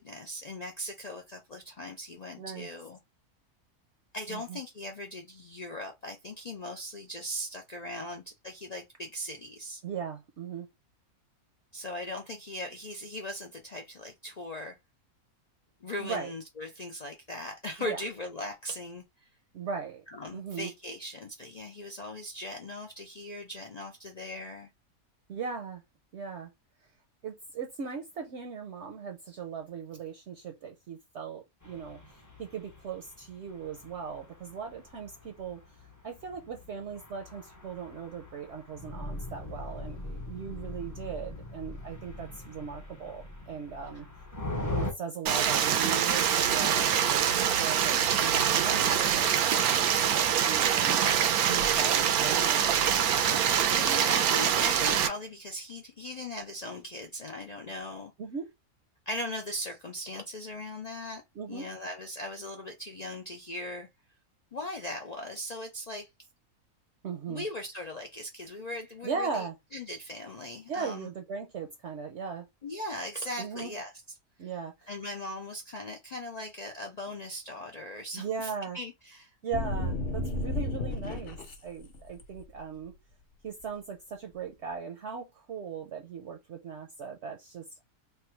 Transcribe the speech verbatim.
Goodness. In Mexico a couple of times he went to. Nice. I don't Mhm. think he ever did Europe. I think he mostly just stuck around, like, he liked big cities. Yeah, mhm. So I don't think he, uh he's he wasn't the type to, like, tour Right. ruins or things like that or Yeah. do relaxing, Right. um, Mhm. vacations, but, yeah, he was always jetting off to here, jetting off to there. Yeah, yeah. It's it's nice that he and your mom had such a lovely relationship that he felt, you know, he could be close to you as well, because a lot of times people I feel like with families, a lot of times people don't know their great uncles and aunts that well, and y you really did, and I think that's remarkable, and, um, it says a lot about your family as well because I feel like, you know, you have great uncles and aunts that you you love very much. I think probably because he d he didn't have his own kids, and I don't know Mhm. I don't know the circumstances around that, you Mhm. know, I was I was a little bit too young to hear why that was, so it's like we Mhm. were sorta like his kids, we were we were the Yeah. extended family, Yeah, you were um the grandkids kinda, yeah. Yeah, exactly, Mhm. yes, Yeah. and my mom was kinda kinda like a a bonus daughter or Yeah. something. Yeah, that's really, really nice. I I think, um, he sounds like such a great guy, and how cool that he worked with NASA, that's just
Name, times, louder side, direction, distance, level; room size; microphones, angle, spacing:
voice 1, 0.0-3.0 4.1-9.8 11.7-14.8 15.8-19.3 20.1-24.7 53.7-58.1 59.1-61.2 61.5-63.9 64.5-66.1 67.3-71.1 72.6-73.9 74.4-74.5 74.9-79.3, left 1 dB, 80° left, 0.3 m, -39 dB
voice 2, 2.4-2.7 4.3-4.6 9.8-10.7 16.0-16.3 17.8-18.0 19.5-20.0 20.3-20.7 25.3-25.8 26.1-26.5 27.2-32.0 32.4-35.6 36.0-44.1 44.7-53.1 58.2-58.5 61.4-61.7 67.0-67.4 69.0-69.5 70.7-72.5 73.4-73.7 74.4-74.9 78.1-78.8 79.4-82.9 83.4-87.8, right 6 dB, 60° right, 0.8 m, -38 dB
sound 1, 31.6-44.9, left 2 dB, 15° left, 0.6 m, -41 dB
Stream, 45.3-55.1, right 9 dB, 85° right, 1.1 m, -25 dB
sound 2, 79.5-81.5 81.9-82.4, left 1 dB, 50° left, 0.9 m, -32 dB
3.3 x 2.2 x 4.4 m
omnidirectional pair, 1.5 m